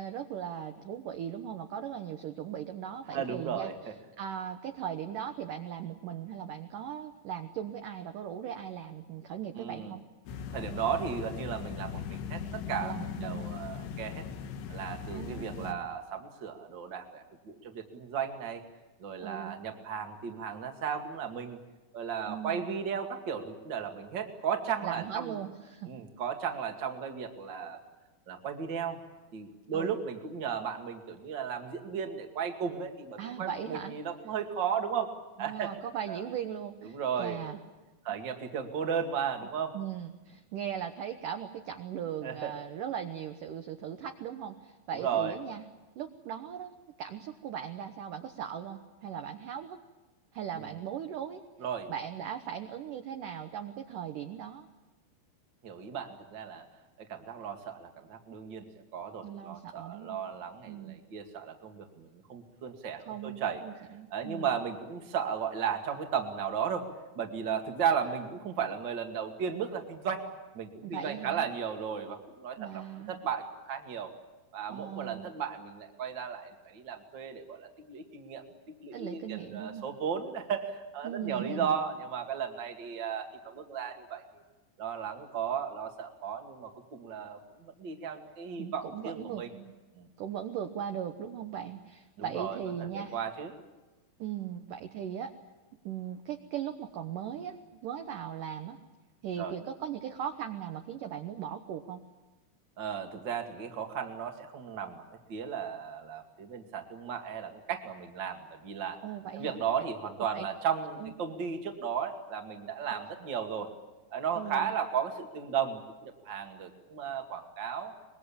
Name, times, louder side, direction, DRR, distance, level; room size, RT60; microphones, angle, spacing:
voice 1, 0.0-3.7 4.2-10.0 12.8-13.5 15.1-15.8 19.2-19.6 22.3-22.6 24.8-25.9 29.7-30.0 33.2-34.0 35.4-37.6 38.1-38.2 39.7-45.7 46.0-46.7 47.0-49.8 50.3-51.4 51.9-54.7 59.2-60.2 60.7-61.0 63.1-64.6 70.8-71.5 72.6-73.2 74.7-75.3 78.9-79.9 81.0-81.7 88.6-89.7 90.2-93.1 94.2-95.3 95.9-98.8 99.2-102.0 109.0-109.6 110.3-110.5 111.0-111.1 112.9-113.1 114.3-114.7, right 9 dB, 70° right, 6 dB, 2.0 m, -39 dB
voice 2, 3.1-3.9 9.6-9.9 10.5-14.2 14.7-18.6 19.0-21.6 21.9-25.4 25.9-27.8 28.3-29.0 29.3-35.7 36.1-36.2 36.8-37.5 38.0-39.8 42.2-42.5 44.9-45.4 50.6-50.8 51.6-51.9 55.6-56.6 57.0-58.7 58.9-63.6 64.1-70.3 70.5-72.8 73.1-74.1 74.5-78.4 78.8-84.2 84.8-89.5 89.9-90.1 92.2-93.5 99.4-99.5 102.8-109.0 109.3-113.7 114.1-117.9, right 7 dB, 40° right, 4 dB, 1.8 m, -35 dB
sound 1, 10.3-15.7, left 7 dB, 75° left, 3.5 m, -39 dB
24.5 x 21.5 x 8.6 m, 1.2 s
omnidirectional pair, 5.3 m